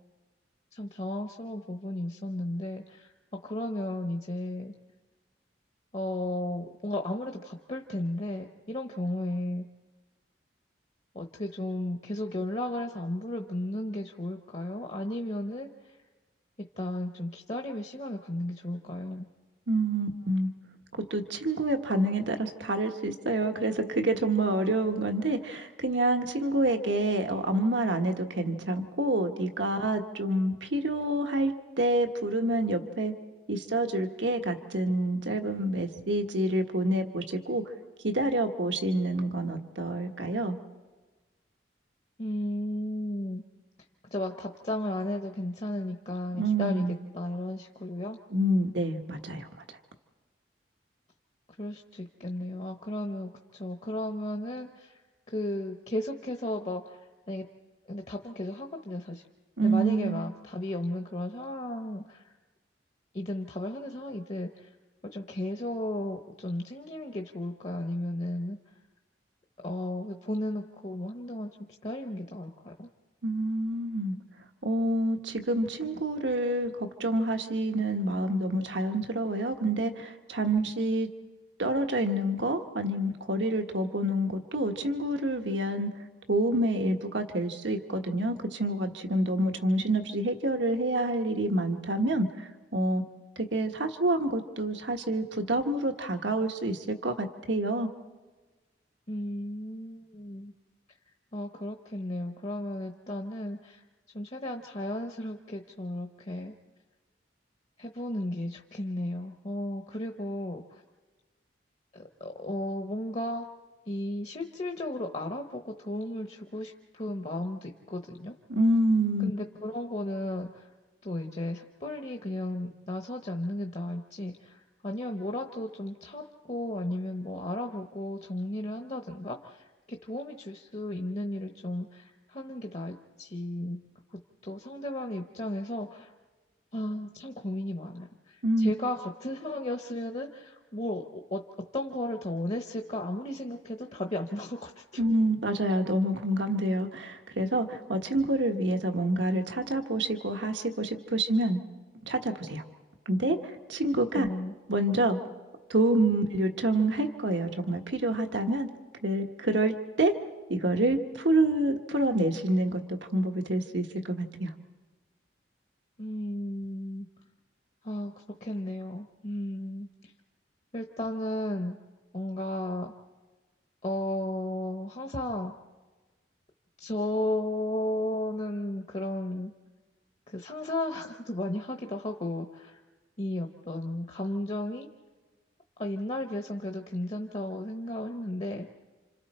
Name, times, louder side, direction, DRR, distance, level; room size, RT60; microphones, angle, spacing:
voice 1, 0.7-3.1 3.4-4.7 5.9-9.7 11.1-15.9 16.8-19.3 42.2-43.4 44.1-46.8 47.1-48.2 51.6-54.9 55.3-57.0 57.3-57.4 57.9-59.2 59.6-62.2 63.1-64.7 65.1-68.6 69.6-71.5 71.8-72.9 99.1-100.5 101.3-103.8 104.1-106.5 107.8-110.8 111.9-113.5 113.9-118.3 119.2-120.7 121.0-133.8 134.4-136.1 136.7-141.0 141.3-141.4 141.7-145.0 154.2-154.5 166.0-167.1 167.8-168.1 168.4-170.1 170.7-171.8 172.1-172.9 173.8-175.5 176.8-179.5 180.3-182.8 183.2-184.9 185.8-188.7, left 1 dB, 35° left, 3 dB, 0.9 m, -34 dB
voice 2, 19.7-20.5 21.1-33.1 33.5-37.7 38.0-40.6 46.4-47.0 48.3-49.5 59.6-60.2 73.2-74.2 74.6-81.1 81.6-85.9 86.3-93.0 93.4-97.9 118.5-119.3 138.4-138.7 145.0-151.6 152.1-152.6 153.0-154.3 154.7-155.2 155.7-158.7 159.0-160.1 160.5-164.5, right 1 dB, 80° right, 5 dB, 1.5 m, -27 dB
29.5 x 27.0 x 4.4 m, 1.3 s
head